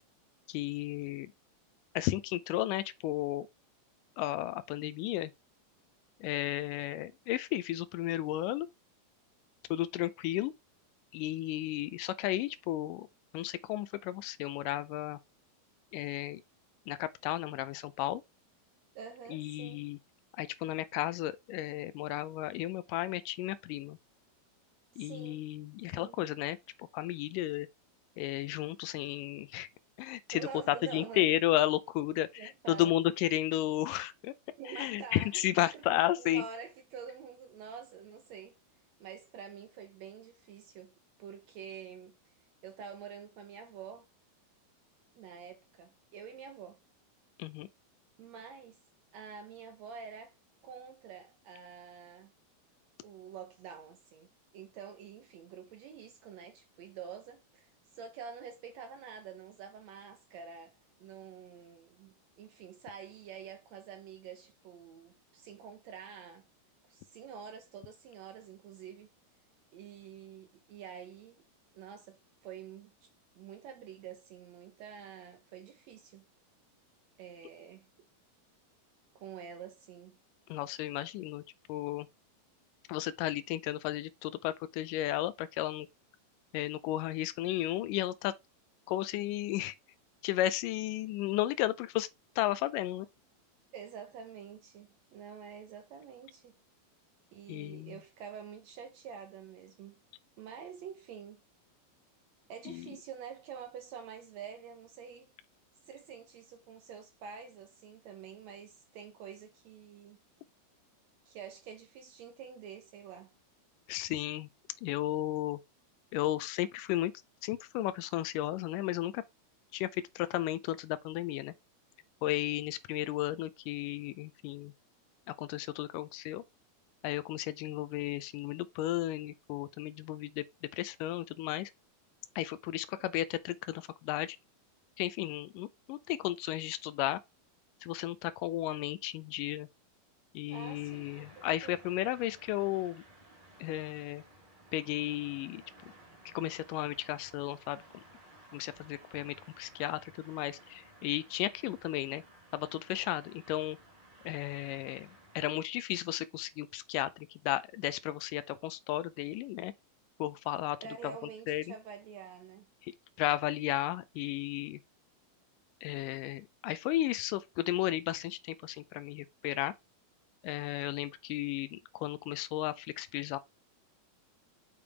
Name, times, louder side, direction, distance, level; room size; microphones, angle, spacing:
voice 1, 0.5-1.3 2.0-3.5 4.2-5.3 6.2-8.7 9.7-10.5 11.1-13.1 13.3-15.2 15.9-16.4 16.9-18.2 19.3-20.0 20.4-24.0 25.0-27.7 28.2-29.7 30.0-34.3 34.7-36.4 47.4-47.7 80.5-81.4 81.7-82.1 82.9-85.9 86.5-88.3 88.9-89.8 90.2-92.1 92.4-93.1 97.5-98.0 102.7-102.9 113.9-114.5 114.8-115.6 116.1-117.1 117.4-119.2 119.7-121.5 122.2-124.7 125.3-126.4 127.0-130.4 130.7-131.7 132.4-134.4 135.0-137.2 137.8-139.7 140.3-143.0 143.6-144.2 144.7-145.9 146.3-147.8 148.5-152.2 152.5-153.8 154.3-155.1 155.4-159.7 160.2-160.8 161.0-161.1 161.5-161.6 162.8-162.9 163.2-164.8 165.8-169.7 170.4-173.4, left 15 dB, 85° left, 1.9 m, -33 dB
voice 2, 18.9-19.9 24.9-25.4 25.9-26.2 30.3-31.3 32.4-32.9 34.6-35.8 36.2-38.6 39.0-40.9 41.2-42.1 42.6-44.1 45.2-46.8 48.2-48.8 49.1-50.3 50.6-52.3 53.0-54.3 54.5-60.7 61.0-66.5 66.9-69.1 69.7-71.4 71.7-73.1 73.3-76.2 77.2-77.9 79.1-80.2 93.7-96.6 97.3-100.0 100.4-101.4 102.5-105.3 105.9-110.2 111.2-113.3 133.0-133.1 140.5-141.8 160.8-162.7, right 7 dB, 90° right, 1.5 m, -47 dB
sound 1, 140.6-155.5, right 1 dB, 45° right, 0.6 m, -57 dB
6.8 x 5.1 x 3.4 m
omnidirectional pair, 4.3 m